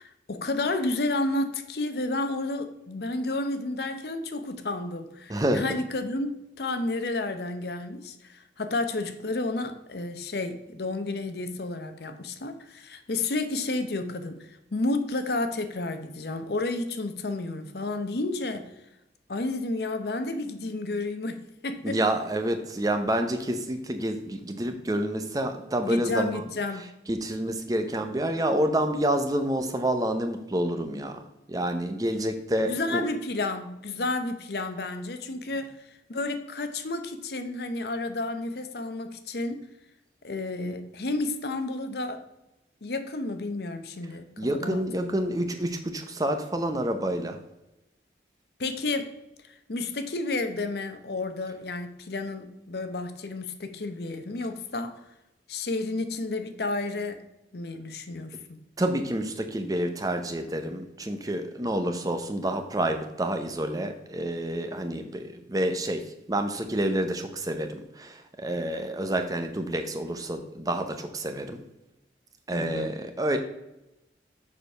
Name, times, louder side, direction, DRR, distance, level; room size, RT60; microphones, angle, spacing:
voice 1, 0.0-18.6 19.3-22.0 25.8-26.9 32.7-35.7 36.1-39.6 40.2-42.2 42.8-45.2 48.6-49.1 49.7-54.9 55.5-57.2 57.5-58.6 72.5-72.9, left 2 dB, 65° left, 8 dB, 0.7 m, -31 dB
voice 2, 5.3-5.6 21.8-26.5 27.1-31.2 31.5-33.0 44.4-47.4 58.8-66.0 66.3-71.6 72.5-73.4, right 1 dB, 20° right, 6 dB, 0.6 m, -28 dB
6.8 x 4.9 x 5.5 m, 0.93 s
head